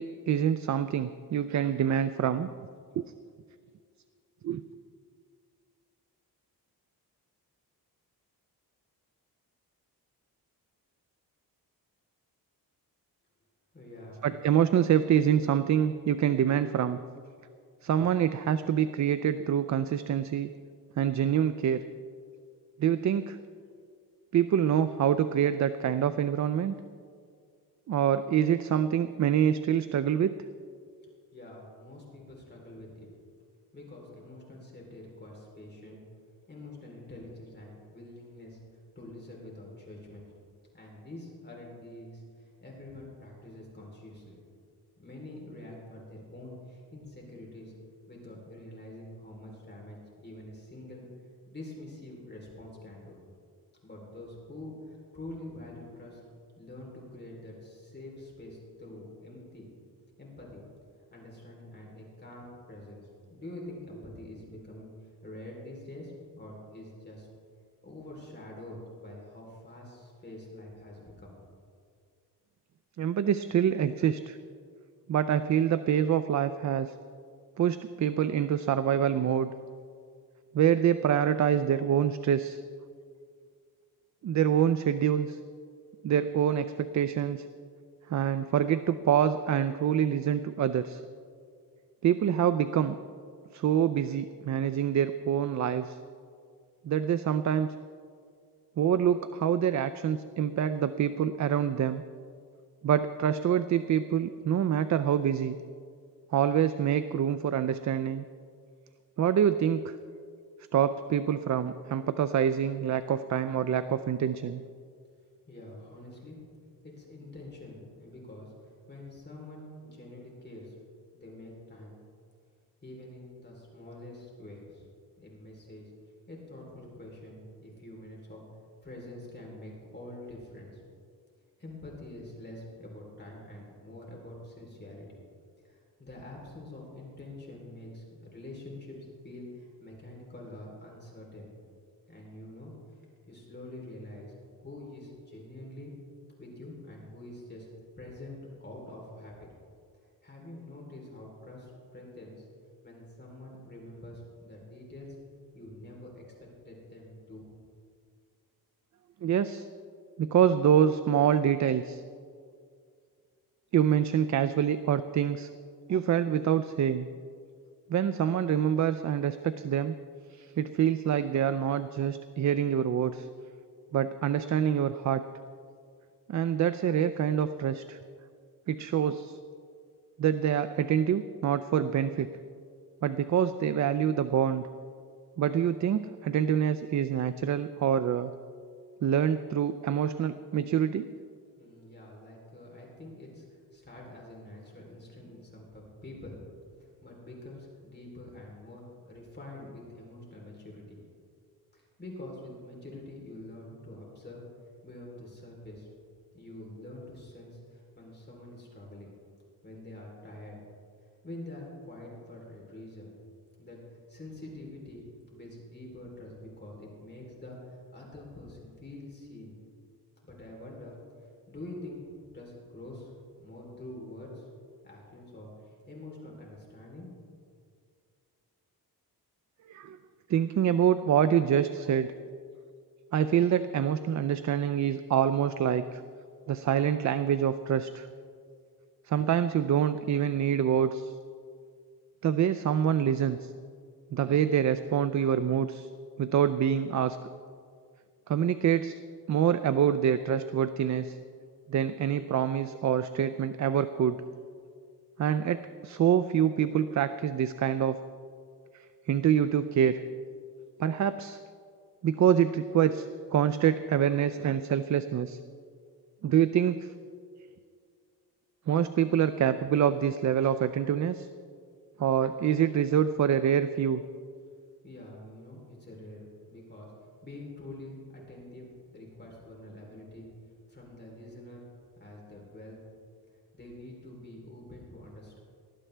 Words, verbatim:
isn't something you can demand from. But emotional safety isn't something you can demand from someone, it has to be created through consistency and genuine care. Do you think people know how to create that kind of environment? Or is it something many still struggle with? Yeah, most people struggle with it because emotional safety requires patience, emotional intelligence, and willingness to listen without judgment. And these aren't things everyone practices consciously. Many react for their own insecurities without realizing how much damage even a single dismissive response can do. But those who truly value trust learn to create that safe space through empathy, empathy, understanding, and a calm presence. Do you think empathy is becoming rare these days, or is just overshadowed by how fast-paced life has become? Empathy still exists, but I feel the pace of life has pushed people into survival mode where they prioritize their own stress, their own schedules, their own expectations, and forget to pause and truly listen to others. People have become so busy managing their own lives that they sometimes overlook how their actions impact the people around them. But trustworthy people, no matter how busy, always make room for understanding. What do you think stops people from empathizing lack of time or lack of intention? Yeah, honestly, it's intention because when someone genuinely cares, they make time, even in the smallest ways. A message, a thoughtful question, a few minutes of presence can make all difference. Empathy is less about time and more about sincerity. The absence of intention makes relationships feel mechanical or uncertain. And you know, you slowly realize who is genuinely with you and who is just present out of habit. Have you noticed how trust strengthens when someone remembers the details you never expected them to? Yes, because those small details you mention casually or things you felt without saying. When someone remembers and respects them, it feels like they are not just hearing your words, but understanding your heart. And that's a rare kind of trust. It shows that they are attentive not for benefit, but because they value the bond. But do you think attentiveness is natural or uh, learned through emotional maturity? Mm, yeah, like uh, I think it's start as a natural instinct in some pe- people, but becomes deeper and more refined with emotional maturity. Because with maturity, you learn to observe beyond the surface. You learn to sense when someone is struggling, when they are tired, when they are quiet for a reason. That sensitivity builds deeper trust because it makes the other person feel seen. But I wonder, do you think trust grows more through words, actions, or emotional understanding? Thinking about what you just said, I feel that emotional understanding is almost like the silent language of trust. Sometimes you don't even need words. The way someone listens, the way they respond to your moods without being asked, communicates more about their trustworthiness than any promise or statement ever could. And yet, so few people practice this kind of intuitive care. Perhaps because it requires constant awareness and selflessness. Do you think most people are capable of this level of attentiveness? Or is it reserved for a rare few? Yeah, you know, it's a rare because being truly attentive requires vulnerability from the listener as the well. They need to be open to understand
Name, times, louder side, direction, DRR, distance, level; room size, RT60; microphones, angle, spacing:
voice 1, 0.0-2.5 3.0-3.1 4.4-4.6 14.2-17.0 17.8-20.5 21.0-21.8 22.8-23.4 24.3-26.7 27.9-30.3 73.0-74.4 75.1-76.9 77.6-79.5 80.5-82.6 84.2-85.4 86.0-87.5 88.1-91.0 92.0-93.0 93.5-96.0 96.8-97.7 98.8-102.0 102.8-105.6 106.3-108.3 109.2-109.9 110.7-114.6 159.2-159.7 160.2-162.0 163.7-165.5 165.9-167.1 167.9-169.9 170.3-173.3 173.9-175.2 176.3-178.0 178.7-179.4 180.2-182.3 183.0-184.6 185.4-188.3 189.0-191.1 229.7-230.0 230.3-232.1 233.1-236.0 236.5-238.1 239.1-241.1 242.2-243.5 244.1-245.9 246.2-247.2 248.3-249.0 249.3-251.2 251.7-254.2 255.2-258.0 258.7-260.0 260.8-261.4 262.0-265.4 266.2-266.9 268.7-271.3 272.0-274.0, right 9 dB, 45° right, 12 dB, 0.4 m, -26 dB
voice 2, 13.7-14.2 31.3-33.1 33.7-36.0 36.5-38.6 38.9-40.2 40.7-44.4 45.0-47.7 48.1-51.1 51.5-53.2 53.8-56.2 56.6-59.7 60.2-60.6 61.1-64.9 65.2-67.3 67.8-71.4 115.5-116.4 116.8-120.7 121.1-122.0 122.8-124.8 125.2-125.9 126.3-128.4 128.8-130.8 131.6-135.2 135.6-141.5 142.1-142.7 143.3-144.3 144.6-145.9 146.4-147.7 148.0-149.5 150.2-152.5 152.8-155.2 155.5-157.5 191.6-196.4 196.8-201.0 201.7-204.4 204.8-205.9 206.3-209.1 209.6-210.7 211.2-213.1 213.6-215.0 215.3-219.6 220.2-220.9 221.2-223.1 223.4-224.5 224.8-227.1 274.8-276.9 277.2-280.3 280.7-281.6 282.0-282.8 283.5-285.4, left 1 dB, 25° left, -2 dB, 3.4 m, -46 dB
19.5 x 12.5 x 3.3 m, 2.1 s
cardioid pair, 115°, 40 cm